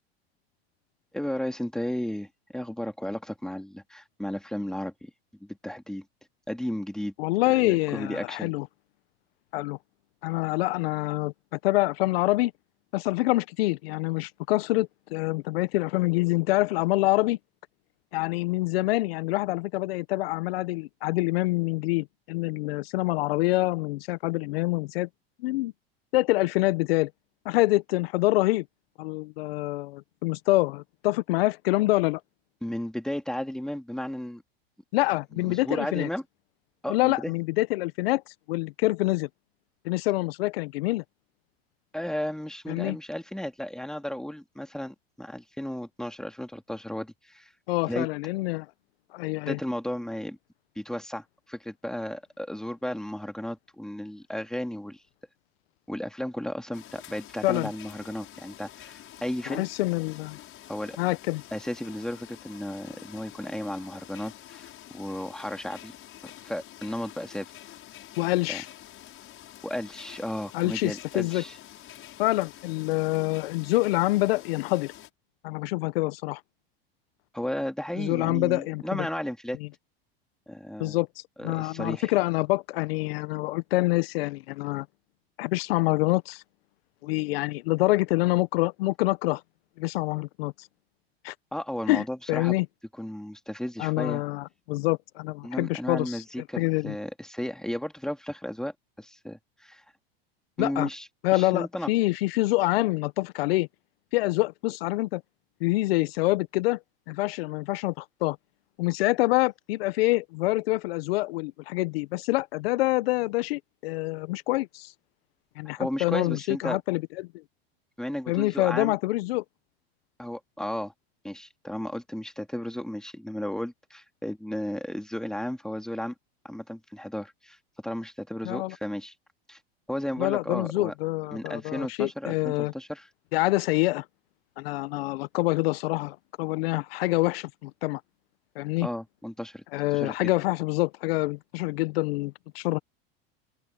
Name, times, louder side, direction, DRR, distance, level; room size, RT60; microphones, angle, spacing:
voice 1, 1.1-2.3 2.5-5.1 5.4-6.0 6.5-7.1 7.5-8.5 32.6-34.4 35.3-36.2 36.8-37.3 41.9-47.5 47.9-48.1 49.5-50.4 50.7-55.0 55.9-59.7 60.7-61.0 61.5-65.9 66.4-67.5 68.5-68.6 69.6-71.6 77.3-79.6 80.5-81.0 81.4-82.1 91.5-92.6 93.0-94.2 95.4-99.8 100.6-101.9 115.8-116.8 118.0-118.9 120.2-120.9 121.2-126.1 126.4-127.6 127.8-129.1 129.5-129.6 129.9-130.9 131.3-133.1 138.8-139.6 139.9-140.3, left 1 dB, ahead, 3.4 m, -34 dB
voice 2, 7.2-8.7 9.5-9.8 10.2-12.5 12.9-17.4 18.1-25.1 25.4-25.7 26.1-27.1 27.4-28.6 29.0-32.2 34.9-36.1 36.9-38.2 38.5-39.3 39.8-41.0 42.7-43.0 47.7-48.7 49.1-49.6 57.4-57.7 59.5-60.4 61.0-61.4 68.2-68.7 70.5-71.4 72.2-74.9 75.4-76.4 78.0-79.1 80.8-81.1 81.4-84.9 85.4-86.4 87.0-89.4 89.8-90.7 91.2-91.3 91.9-92.7 93.8-96.2 96.5-96.9 100.6-100.9 101.2-103.7 104.1-105.2 105.6-106.8 107.1-108.4 108.8-114.9 115.6-117.3 118.3-119.4 128.4-128.7 130.2-132.7 133.3-134.0 134.6-138.0 138.5-138.9 139.7-142.8, left 20 dB, 70° left, 1.2 m, -26 dB
sound 1, 56.7-75.1, left 12 dB, 40° left, 6.7 m, -48 dB
open air
hypercardioid pair, 95°, 31 cm